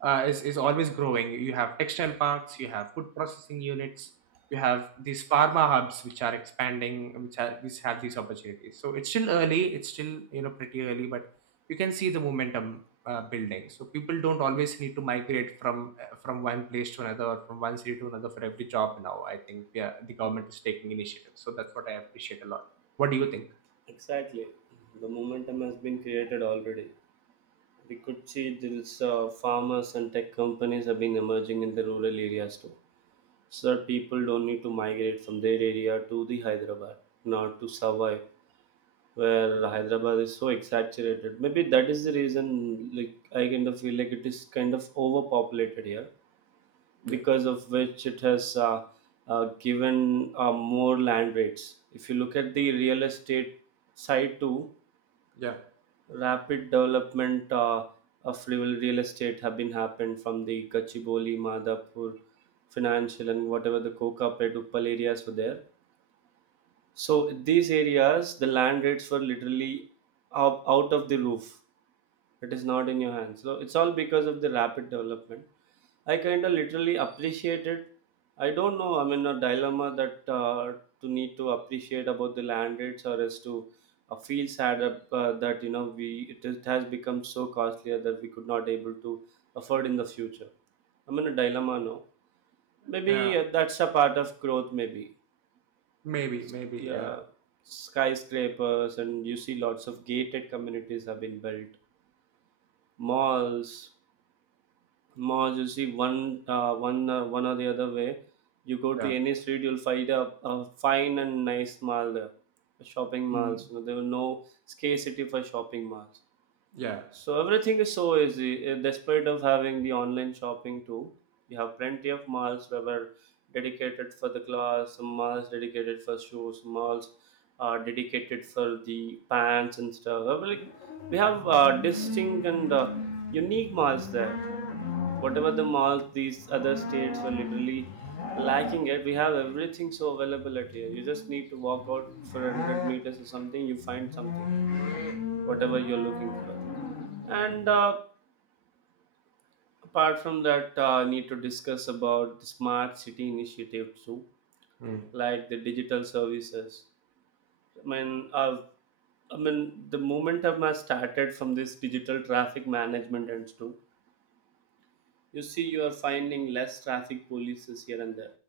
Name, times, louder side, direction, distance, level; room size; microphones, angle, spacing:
voice 1, 0.0-4.1 4.5-11.2 11.7-22.6 23.0-23.5 47.0-47.2 55.4-55.7 93.1-93.3 96.0-97.2 109.0-109.1 113.3-113.6 116.7-117.1 154.8-155.1, right 8 dB, 60° right, 0.8 m, -30 dB
voice 2, 24.1-24.5 24.9-26.9 27.9-32.7 33.5-36.9 37.2-38.2 39.2-46.1 47.1-48.8 49.3-53.5 54.0-54.7 56.1-57.8 58.2-62.1 62.8-65.6 67.0-69.8 70.3-71.5 72.4-75.4 76.1-77.8 78.4-80.8 81.0-83.6 84.2-89.2 89.6-90.5 91.1-92.0 92.9-95.1 96.8-97.2 97.7-101.7 103.0-103.9 105.2-108.1 108.7-112.3 112.8-114.4 114.8-116.1 117.2-121.1 121.5-123.1 123.5-127.1 127.6-130.6 131.1-132.9 133.3-134.3 135.2-137.8 138.3-142.0 142.3-144.3 145.5-146.6 147.3-148.0 149.9-154.2 155.1-156.8 157.8-158.6 159.3-163.7 165.3-168.3, right 9 dB, 75° right, 1.1 m, -29 dB
sound 1, 130.5-147.8, left 4 dB, 65° left, 1.3 m, -35 dB
9.1 x 3.7 x 3.6 m
omnidirectional pair, 1.5 m